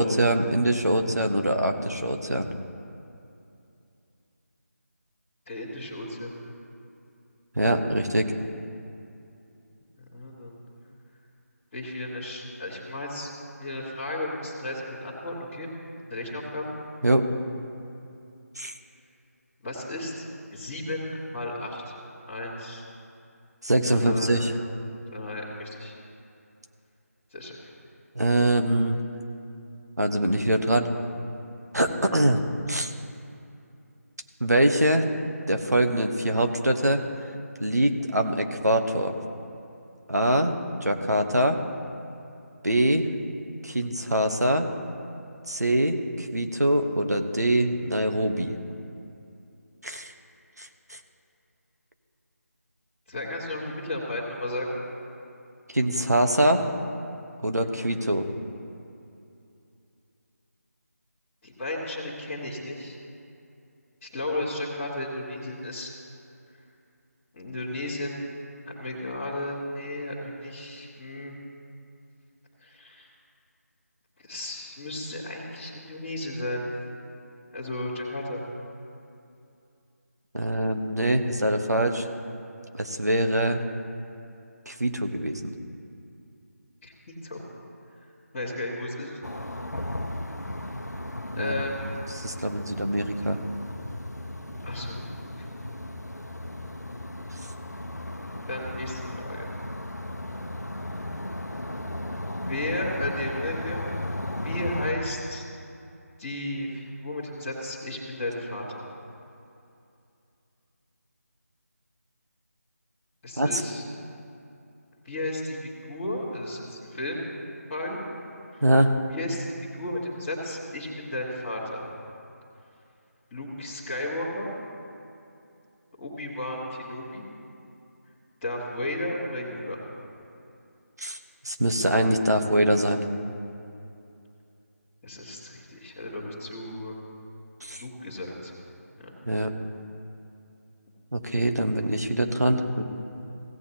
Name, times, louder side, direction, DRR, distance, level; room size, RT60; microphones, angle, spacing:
voice 1, 0.0-2.5 7.6-8.3 17.0-17.3 18.6-18.7 23.6-24.5 28.1-29.0 30.0-30.9 31.7-32.4 32.7-32.9 34.4-35.1 35.5-37.0 37.6-39.1 40.1-40.5 40.8-41.6 42.6-43.1 43.6-44.7 45.5-48.6 49.8-50.1 50.6-51.0 55.7-56.6 57.4-58.3 80.3-82.1 82.8-83.6 84.7-85.5 91.4-91.6 92.1-93.4 113.4-113.6 118.6-119.0 131.0-131.2 131.4-133.1 137.6-137.8 139.3-139.5 141.1-142.8, right 1 dB, 85° right, 5 dB, 1.1 m, -23 dB
voice 2, 5.4-6.3 10.0-10.5 11.7-13.3 13.6-15.7 16.1-16.7 19.6-20.2 20.5-21.9 22.3-22.8 24.0-24.4 25.1-25.9 27.3-27.6 31.9-32.0 53.1-54.7 57.6-57.9 61.4-63.0 64.0-65.9 67.3-68.2 68.7-71.3 72.6-73.1 74.2-76.7 77.5-78.4 86.8-87.4 88.3-89.2 91.3-91.8 94.6-95.0 95.4-95.5 98.5-99.5 102.5-103.8 104.4-105.4 106.2-108.8 113.2-113.8 115.0-115.6 115.9-117.2 117.7-118.0 118.5-118.6 119.1-119.5 119.7-121.8 123.3-124.5 126.0-127.2 128.4-129.8 135.0-137.0 137.8-138.5 139.0-139.1, left 1 dB, 15° left, -11 dB, 1.3 m, -34 dB
sound 1, 89.2-104.9, left 1 dB, 85° left, 0.8 m, -35 dB
16.5 x 8.5 x 2.9 m, 2.6 s
figure-of-eight pair, 160°, 9 cm